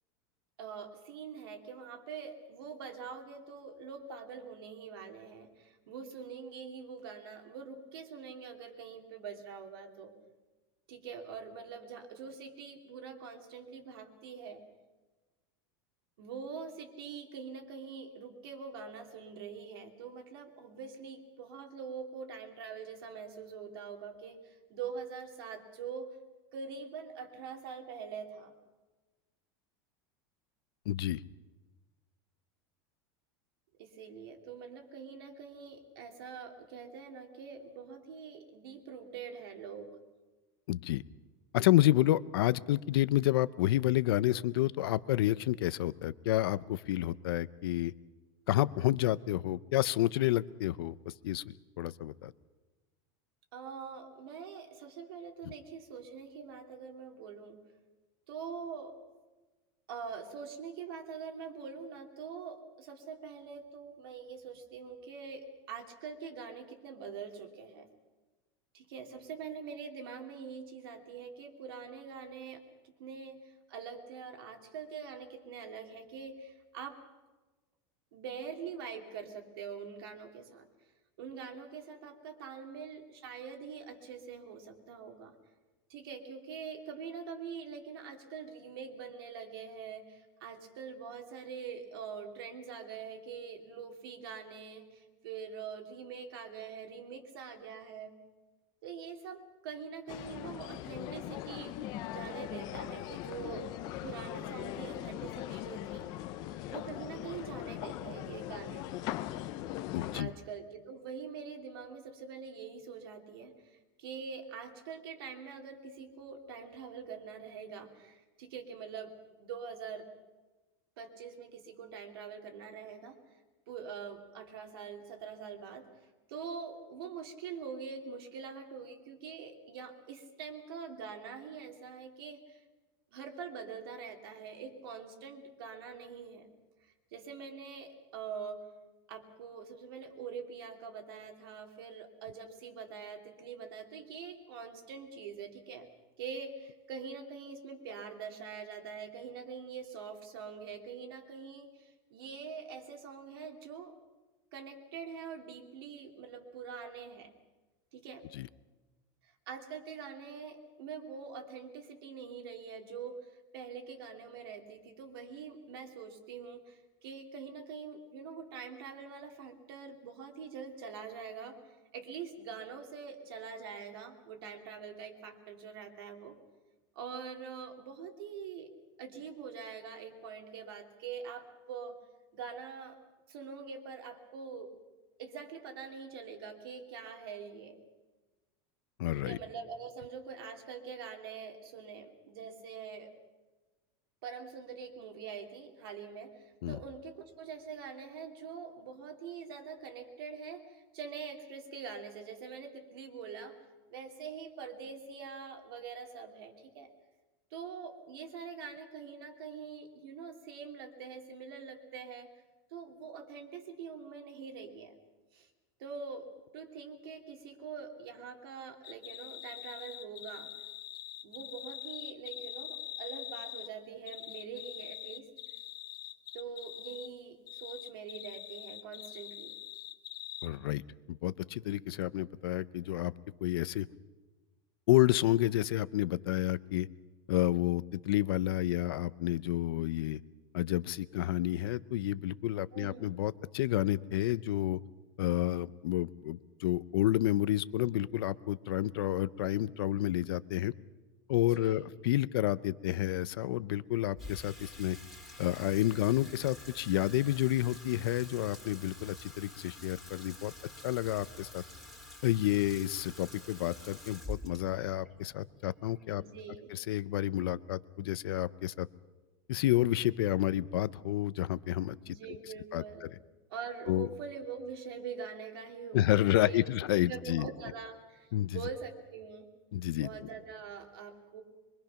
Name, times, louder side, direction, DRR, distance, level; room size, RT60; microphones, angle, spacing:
voice 1, 0.6-10.1 10.9-14.6 16.2-26.1 26.5-28.6 33.8-40.0 53.5-57.6 58.3-59.0 59.9-67.9 68.7-77.0 78.1-80.7 81.2-85.4 85.9-98.2 98.8-103.7 104.0-106.2 106.7-108.9 110.1-119.1 119.4-120.1 121.0-123.2 123.7-125.9 126.3-132.6 133.1-136.5 137.1-138.6 139.1-145.9 146.2-154.0 154.5-157.3 157.9-158.3 159.5-171.6 171.9-176.4 176.9-178.7 179.0-182.0 182.3-183.0 183.3-184.7 185.2-187.8 189.1-193.1 194.2-203.5 203.9-206.9 207.5-212.3 212.7-215.0 215.3-215.5 215.8-216.3 216.5-220.5 221.2-225.3 226.3-229.5 242.7-243.2 251.5-251.9 266.1-266.7 272.1-273.0 273.5-276.6 277.0-279.5 280.0-281.4, right 6 dB, 85° right, 4 dB, 2.8 m, -44 dB
voice 2, 30.9-31.2 40.7-41.0 41.5-47.9 48.5-52.3 109.9-110.3 158.3-158.5 189.0-189.4 196.6-196.8 230.4-230.8 231.1-233.1 233.4-233.9 234.9-236.9 237.3-240.2 240.5-244.8 245.2-250.7 251.3-255.0 255.4-260.5 260.8-261.6 262.2-266.2 266.7-268.9 269.5-272.1 272.7-272.8 273.9-274.1 275.9-277.5 278.3-278.6 279.7-280.1, left 14 dB, 85° left, 18 dB, 0.7 m, -30 dB
sound 1, 100.1-110.2, left 14 dB, 35° left, 0.7 m, -40 dB
sound 2, 218.8-223.7 224.1-227.1 227.5-230.5, left 14 dB, 65° left, 0.9 m, -44 dB
Water tap faucet / Sink (filling or washing), 254.2-266.5, left 2 dB, ahead, 2.8 m, -49 dB
23.5 x 23.5 x 5.9 m, 1.2 s
supercardioid pair, 180°, 12 cm